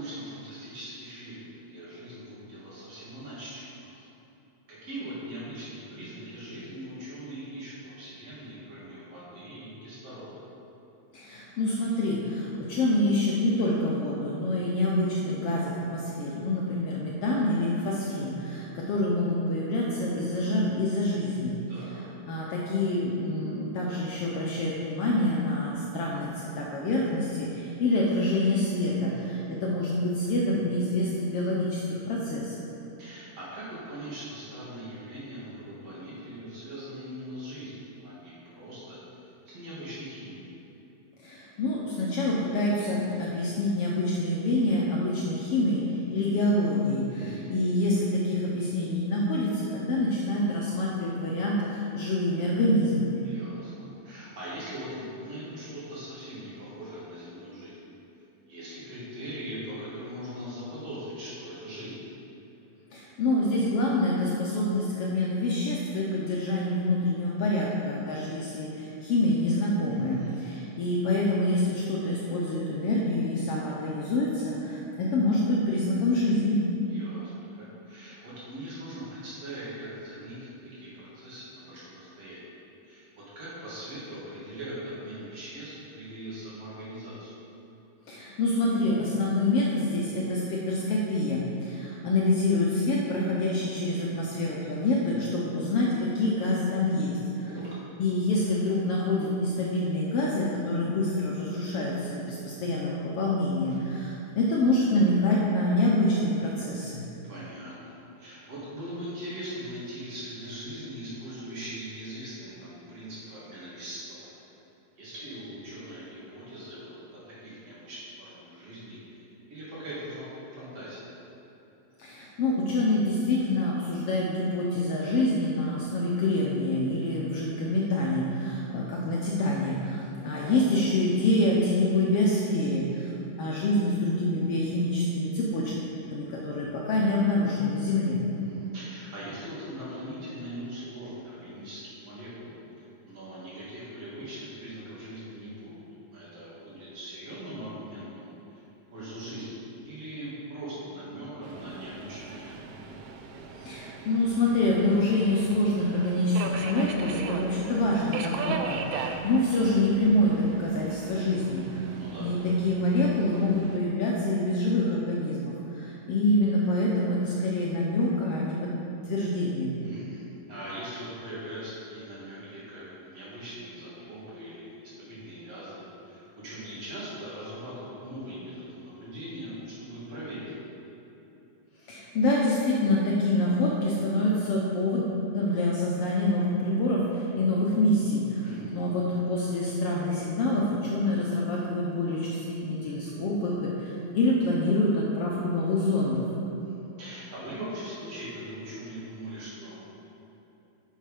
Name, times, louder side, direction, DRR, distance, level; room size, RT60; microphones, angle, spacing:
voice 1, 0.0-4.1 4.7-10.4 21.7-22.0 29.1-29.6 33.0-40.5 47.2-47.6 53.2-57.8 58.4-62.0 69.8-70.4 76.9-82.4 82.8-83.0 83.4-87.3 97.4-97.8 103.7-103.8 107.3-114.3 114.9-119.3 119.5-120.3 120.5-121.0 130.1-130.6 138.3-145.8 146.1-148.6 148.9-152.7 161.9-162.3 169.8-180.6 188.4-188.9 196.5-199.8, right 1 dB, 55° right, -8 dB, 3.3 m, -41 dB
voice 2, 11.1-21.6 22.3-32.6 41.2-45.8 46.1-53.2 62.9-76.6 88.1-97.5 98.0-107.0 122.0-133.1 133.4-135.7 136.1-138.2 153.6-161.9 162.2-168.7 169.1-169.7 181.9-188.5 188.7-196.2, left 1 dB, 70° left, -4 dB, 1.5 m, -26 dB
Subway metro underground, 151.4-163.8, right 4 dB, 80° right, 1.4 m, -38 dB
9.0 x 6.5 x 5.0 m, 2.9 s
omnidirectional pair, 3.3 m